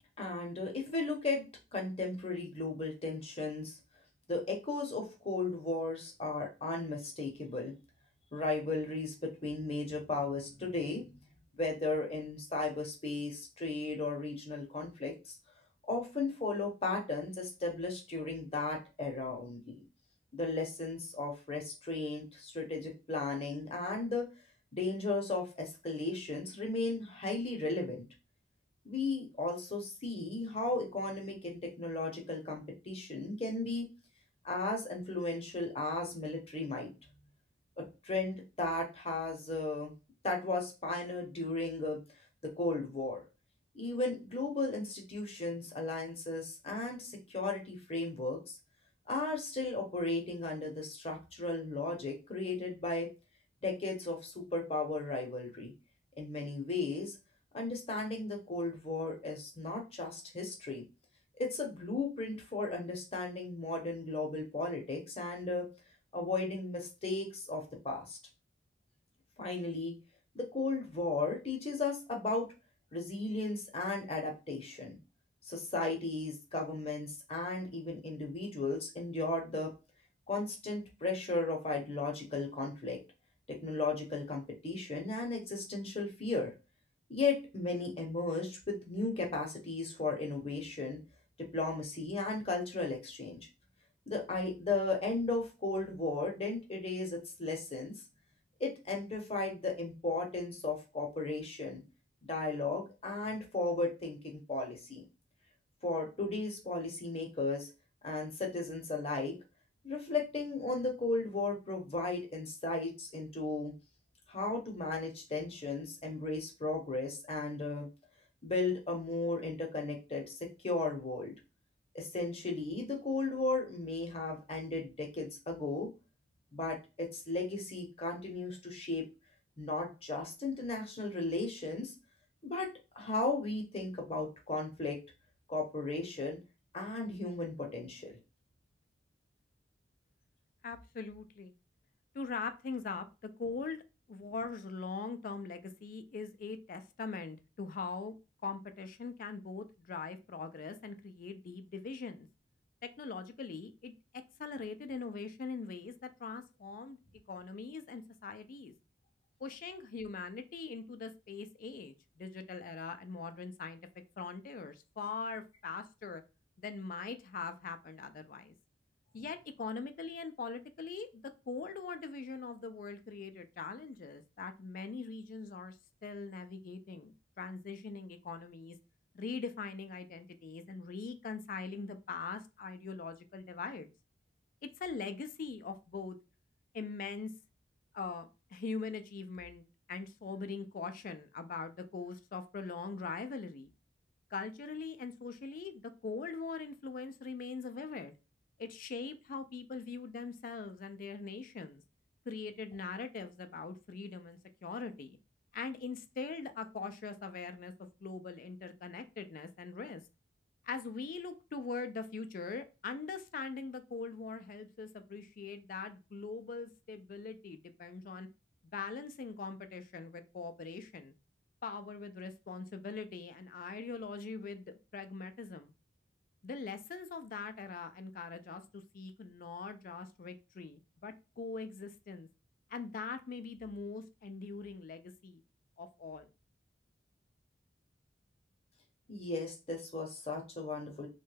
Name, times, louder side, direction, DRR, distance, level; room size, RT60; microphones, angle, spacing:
voice 1, 0.2-1.5 1.7-3.8 4.3-7.7 8.3-11.0 11.6-15.3 15.9-19.8 20.3-24.3 24.7-28.0 28.8-33.9 34.4-36.9 37.8-39.9 40.2-42.0 42.4-43.2 43.7-48.6 49.1-53.1 53.6-55.7 56.2-57.1 57.5-60.8 61.4-65.7 66.1-68.2 69.4-69.9 70.3-72.5 72.9-75.0 75.4-79.7 80.3-83.0 83.5-86.5 87.1-91.0 91.4-93.4 94.1-97.9 98.6-101.8 102.2-105.0 105.8-107.7 108.0-109.3 109.8-113.7 114.3-117.9 118.4-120.4 120.6-121.3 121.9-125.9 126.5-129.0 129.6-131.9 132.4-132.7 132.9-135.0 135.5-136.4 136.7-138.1 239.1-241.1, left 3 dB, 35° left, 2 dB, 0.8 m, -35 dB
voice 2, 140.6-141.5 142.1-143.8 144.1-148.2 148.4-152.3 152.8-153.9 154.4-157.0 157.3-158.7 159.4-166.2 166.6-168.5 169.1-175.7 176.0-178.8 179.1-183.9 184.8-186.2 186.7-187.3 187.9-189.6 189.9-193.7 194.3-198.1 198.6-201.8 202.3-205.2 205.5-210.0 210.6-218.3 218.7-221.1 221.6-225.7 226.4-232.3 232.7-235.4 235.8-236.3, left 4 dB, 50° left, 9 dB, 0.3 m, -42 dB
3.1 x 2.2 x 3.2 m, 0.29 s
head